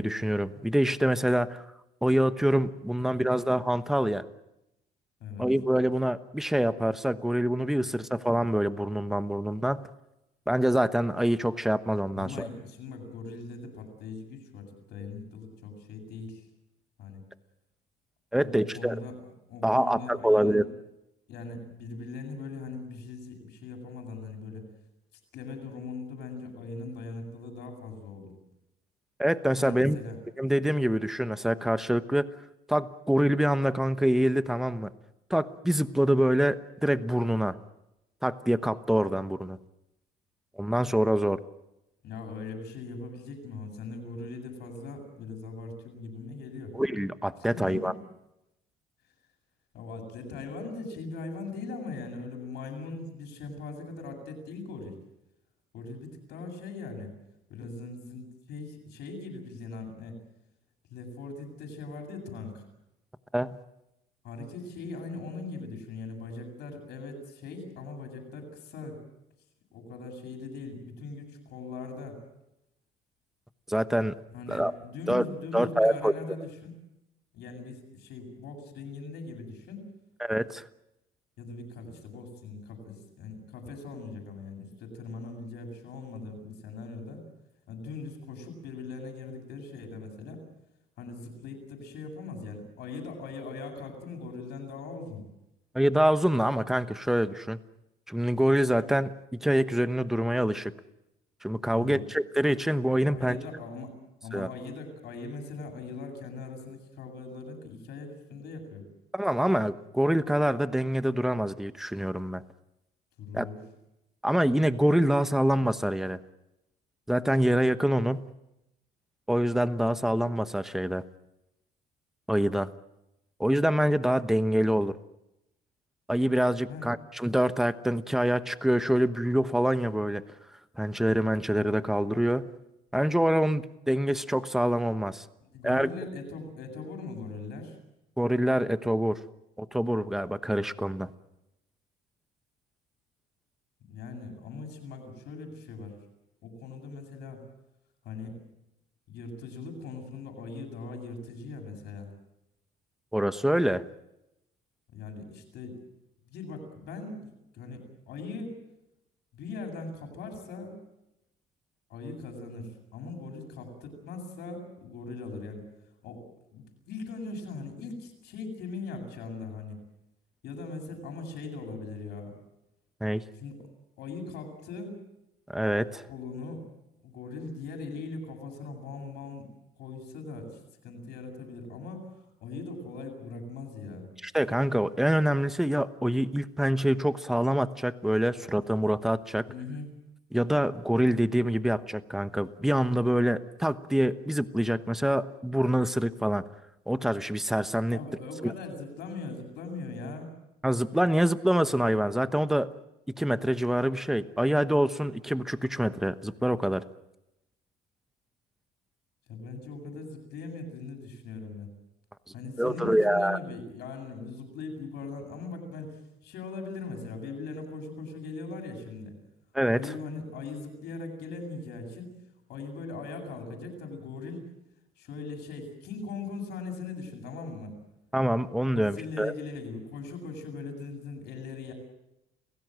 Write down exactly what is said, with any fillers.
düşünüyorum. Bir de işte mesela ayı atıyorum bundan biraz daha hantal ya. Evet. Ayı böyle buna bir şey yaparsa, gorili bunu bir ısırsa falan böyle burnundan burnundan. Bence zaten ayı çok şey yapmaz ondan sonra. Ama şimdi bak, gorilde de patlayıcı güç var. Dayanıklılık çok şey değil. Hani Evet de o işte onda o daha onda atak olabilir. yani birbirlerini böyle hani bir şey bir şey yapamadan hani böyle kitleme durumunda bence ayının dayanıklılığı daha fazla olur. Evet de mesela benim, Mesela benim dediğim gibi düşün. Mesela karşılıklı tak goril bir anda kanka eğildi, tamam mı? Tak bir zıpladı böyle direkt burnuna. Tak diye kaptı oradan burnu. Ondan sonra zor. ya öyle bir şey yapabilecek mi o? Sen de gorili de fazla biraz abartıyor gibime geliyor. Goril atlet hayvan. Ya atlet hayvan da şey bir hayvan değil ama yani öyle maymun bir şempanze kadar atlet değil goril. Goril bir tık daha şey yani böyle zın zın şey, şey gibi bildiğin abi. E, Left four Dead'de şey vardı ya, tank. He? Hareket şeyi aynı onun gibi düşün. Yani bacaklar evet şey ama bacaklar kısa. O kadar şey de değil. Bütün güç kollarda. Zaten Hani dört, dümdüz dört dümdüz bir ayak arenada koşuyor. düşün. Yani bir şey boks ringinde gibi düşün. Evet. Ya da bir kafe, işte boks ringi kafes. Yani kafes olmayacak ama yani üstte tırmanabileceği bir şey olmadığı bir senaryoda. Yani dümdüz koşup birbirlerine girdikleri şeyde mesela. Hani zıplayıp da bir şey yapamaz yani. Ayı da ayı ayağa kalktı mı gorilden daha uzun. Ayı daha uzun da ama kanka şöyle düşün. Şimdi goril zaten iki ayak üzerinde durmaya alışık. Şimdi kavga Evet. edecekleri için bu ayının Ayı da pençesi ama ama var. ayı da ayı mesela ayılar kendi arasındaki kavgaları iki ayak üstünde yapıyor. Tamam ama goril kadar da dengede duramaz diye düşünüyorum ben. Ya, Durur. ama yine goril daha sağlam basar yere. Zaten yere yakın onun. O yüzden daha sağlam basar şeyde. Ayıda. O yüzden bence daha dengeli olur. Ayı birazcık Yani kanka şimdi dört ayaktan iki ayağa çıkıyor şöyle büyüyor falan ya böyle. Pençeleri mençeleri de kaldırıyor. Bence o ara onun dengesi çok sağlam olmaz. Eğer goriller eto, etobur mu goriller? goriller etobur. Otobur galiba karışık onda. Yani ama şimdi bak şöyle bir şey var. O konuda mesela hani yırtıcılık konusunda ayı daha yırtıcı ya mesela. Orası öyle. Yani işte bir bak ben hani ayı bir yerden kaparsa ayı kazanır. Ama goril kaptırtmazsa goril alır yani. O ilk önce işte hani ilk şey kimin yapacağında hani. Ya da mesela ama şey de olabilir ya. Ney? Şimdi ayı kaptı Evet. kolunu, goril diğer eliyle kafasına bam bam koysa da sıkıntı yaratabilir ama ayı da kolay bırakmaz ya. İşte kanka en önemlisi ya ayı ilk pençeyi çok sağlam atacak böyle surata murata Hı atacak. hı. Ya da goril dediğim gibi yapacak kanka. Bir anda böyle tak diye bir zıplayacak mesela buruna ısırık falan. O tarz bir şey bir Ya sersemlettir. o kadar zıplamıyor zıplamıyor ya. Ha, zıplar niye zıplamasın hayvan? Zaten o da iki metre civarı bir şey. Ayı hadi olsun iki buçuk üç metre. Zıplar o kadar. Ya bence o kadar zıplayamadığını düşünüyorum ben. Hani senin Zıplıyordur dediğin ya. gibi yani zıplayıp yukarıdan ama bak ben şey olabilir mesela birbirlerine koşu koşu geliyorlar ya şimdi. Evet. Ayı hani ayı zıplayarak gelemeyeceği için ayı böyle ayağa kalkacak. Tabii goril şöyle şey King Kong'un sahnesini düşün, tamam mı? Tamam onu diyorum işte. Godzilla ile gibi koşu koşu böyle dın dın elleri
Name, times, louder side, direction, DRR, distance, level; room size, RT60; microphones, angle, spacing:
voice 1, 0.0-1.6 2.0-4.2 5.4-9.9 10.5-12.5 18.3-19.0 19.6-20.6 29.2-30.0 30.4-32.3 32.7-34.9 35.3-37.6 38.2-39.6 40.6-41.4 46.7-47.9 63.3-63.6 73.7-74.2 74.5-74.7 75.1-75.2 75.5-76.1 80.2-80.6 95.7-97.6 98.1-100.7 101.4-103.4 104.3-104.5 109.1-112.4 113.3-113.5 114.2-116.2 117.1-118.3 119.3-121.0 122.3-122.7 123.4-124.9 126.1-130.2 130.8-132.5 132.9-135.3 135.6-135.9 138.2-139.2 139.6-141.1 153.1-153.8 173.0-173.2 175.5-176.1 184.2-189.5 190.3-196.4 196.9-198.0 198.4-198.5 200.6-202.7 203.1-206.8 212.6-213.4 219.5-219.8 228.1-229.3, equal, ahead, 11 dB, 1.1 m, -26 dB
voice 2, 12.1-16.4 17.0-17.2 18.4-19.1 19.5-20.6 21.3-24.6 25.3-28.4 29.6-30.2 42.0-46.7 47.4-48.0 49.7-55.0 55.7-57.1 57.5-60.2 60.9-62.6 64.2-69.0 69.7-72.2 74.3-76.7 77.3-79.8 81.4-87.2 87.7-90.4 91.0-95.2 101.7-102.1 103.1-103.9 104.2-108.9 113.2-113.6 126.7-126.9 135.5-137.8 143.9-145.9 146.4-147.4 148.0-148.4 149.1-152.1 154.9-155.8 156.3-157.2 157.5-158.6 159.3-160.8 161.9-165.6 166.0-169.8 170.4-172.3 173.4-173.6 174.0-175.0 176.1-176.7 177.0-179.5 179.8-184.1 189.5-189.9 197.9-200.3 209.3-211.7 212.3-216.0 216.2-219.1 219.7-222.1 222.5-224.4 225.0-227.8 228.7-231.7, left 4 dB, 75° left, 4 dB, 7.6 m, -40 dB
29.5 x 16.5 x 7.7 m, 0.88 s
cardioid pair, 110°, 17 cm